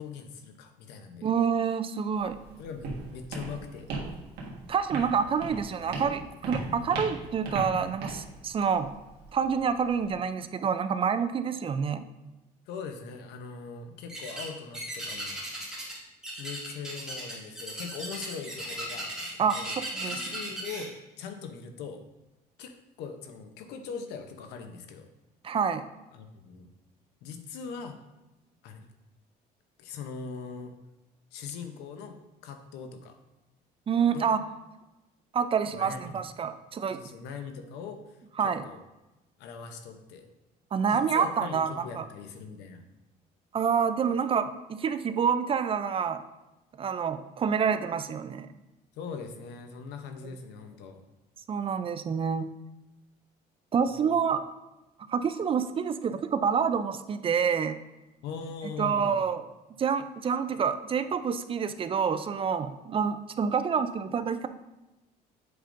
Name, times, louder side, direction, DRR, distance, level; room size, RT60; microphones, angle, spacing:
voice 1, 0.0-1.3 2.6-3.9 12.7-15.4 16.4-19.2 19.4-19.7 20.0-22.0 22.6-25.1 26.1-26.7 27.2-28.0 28.6-28.8 29.8-30.7 31.3-32.2 32.4-33.2 34.1-34.3 35.7-36.1 36.9-38.8 39.4-40.3 40.8-42.8 49.0-51.0 53.9-54.1 58.2-59.2, left 5 dB, 90° left, 7 dB, 0.8 m, -41 dB
voice 2, 1.2-2.4 4.7-9.0 9.3-12.0 19.4-20.2 25.4-25.9 33.9-34.4 35.3-37.0 38.4-38.6 40.7-42.1 43.5-46.2 46.8-48.5 51.5-52.5 53.7-54.5 55.1-57.8 58.8-59.4 59.8-64.5, right 6 dB, 35° right, 11 dB, 0.4 m, -27 dB
Walk footsteps, 2.2-10.1, right 3 dB, 75° right, 1.5 m, -38 dB
flamingo glass, 14.1-14.5 14.7-16.0 16.2-20.8, right 1 dB, 5° right, 2.0 m, -37 dB
7.9 x 5.0 x 2.6 m, 1.0 s
cardioid pair, 110°, 17 cm